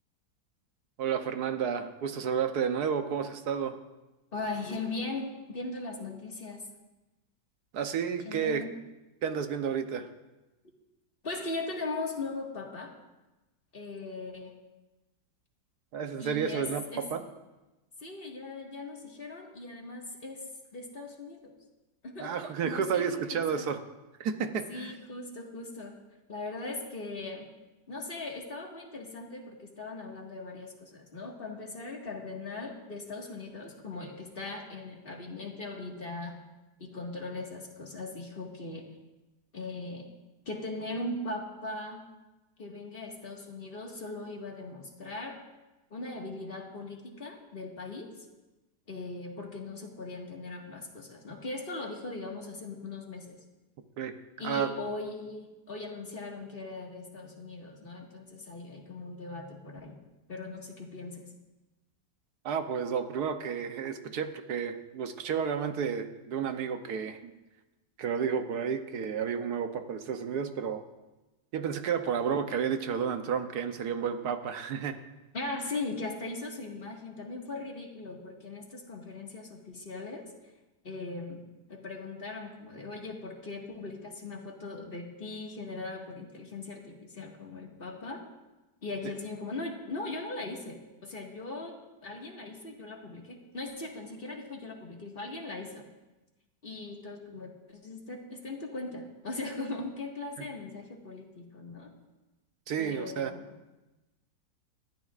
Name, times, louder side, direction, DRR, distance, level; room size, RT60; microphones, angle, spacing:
voice 1, 1.0-3.8 7.7-8.6 9.2-10.1 15.9-17.2 22.2-23.8 24.2-25.0 54.0-54.1 54.4-54.7 62.4-67.3 68.0-70.8 71.5-75.0 102.7-103.3, right 7 dB, 70° right, 8 dB, 1.3 m, -31 dB
voice 2, 4.3-6.7 8.2-8.7 11.2-12.9 13.7-14.6 16.2-17.1 18.0-21.5 22.0-22.3 22.6-23.7 24.7-26.0 26.3-27.5 27.9-36.4 36.8-38.9 39.5-40.1 40.5-42.0 42.6-45.4 45.9-48.3 48.9-53.4 54.4-60.0 60.3-61.3 75.3-80.3 80.8-81.4 81.7-88.2 88.8-91.8 92.0-95.8 96.6-101.9 102.8-103.5, left 2 dB, 30° left, 0 dB, 1.9 m, -39 dB
20.0 x 13.5 x 2.5 m, 1.1 s
omnidirectional pair, 1.9 m